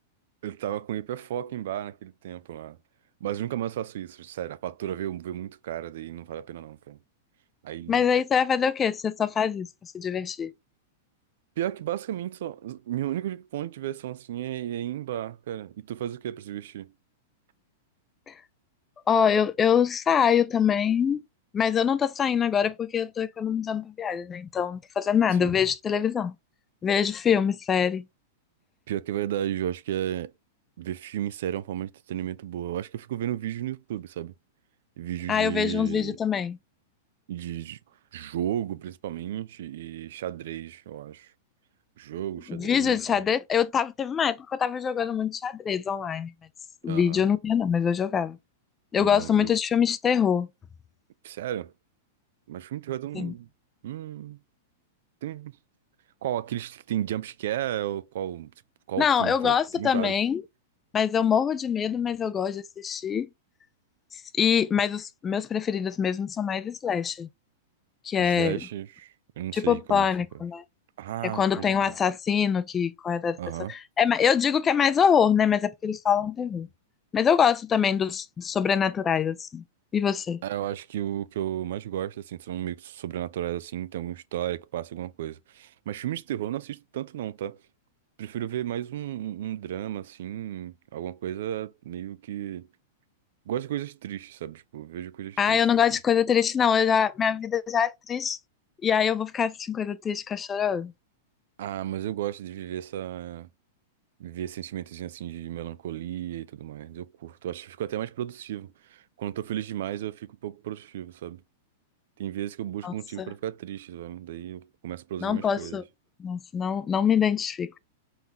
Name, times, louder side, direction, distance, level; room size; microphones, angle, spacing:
voice 1, 0.4-2.8 3.2-7.0 7.6-8.1 11.6-16.9 25.4-25.6 28.9-30.3 30.8-34.3 35.0-36.2 37.3-37.8 38.1-41.3 42.0-43.2 46.9-47.2 49.0-49.5 51.2-51.7 52.5-53.5 53.8-54.4 55.2-55.5 56.2-58.5 58.9-60.2 68.2-70.1 71.0-71.7 73.4-73.7 80.4-87.6 88.2-92.7 93.5-95.7 101.6-103.5 104.2-111.4 112.2-115.8, right 11 dB, 70° right, 0.3 m, -34 dB
voice 2, 7.9-10.5 18.3-18.4 19.1-21.2 21.5-26.3 26.8-28.0 35.3-36.6 42.5-46.3 46.8-48.4 48.9-50.5 53.1-53.3 59.0-60.4 60.9-63.3 64.4-67.3 68.0-68.6 69.5-70.6 71.2-73.4 73.7-76.7 77.1-79.6 79.9-80.4 95.4-98.4 98.8-100.9 112.8-113.3 115.2-115.8 116.2-117.8, left 7 dB, 20° left, 0.4 m, -24 dB
3.9 x 3.8 x 2.9 m
hypercardioid pair, 135°, 0 cm